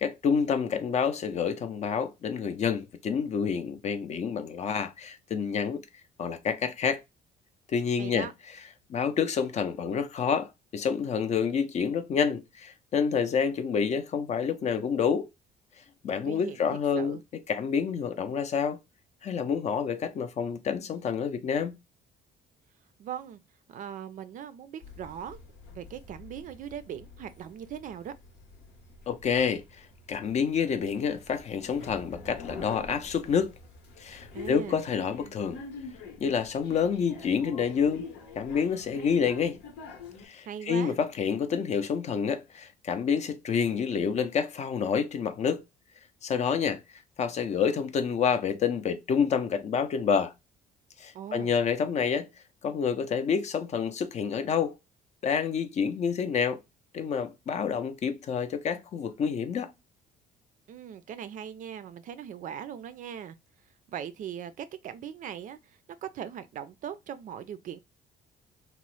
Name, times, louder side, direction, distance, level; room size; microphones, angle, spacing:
voice 1, 0.0-5.8 6.2-7.0 7.7-8.3 8.9-15.3 16.0-17.2 17.5-18.8 19.2-21.7 29.1-33.5 34.0-35.6 36.2-38.1 38.4-39.6 40.2-45.6 46.2-50.3 51.0-52.3 52.6-54.7 55.2-56.6 56.9-59.7, left 6 dB, 40° left, 0.4 m, -28 dB
voice 2, 8.0-8.3 16.2-17.2 23.0-23.4 23.7-25.4 25.7-28.1 34.3-34.8 40.4-41.0 51.1-51.6 60.7-63.4 63.9-67.8, right 9 dB, 50° right, 0.4 m, -40 dB
sound 1, 24.8-40.3, left 4 dB, 90° left, 0.9 m, -46 dB
3.0 x 2.0 x 3.0 m
cardioid pair, 110°, 17 cm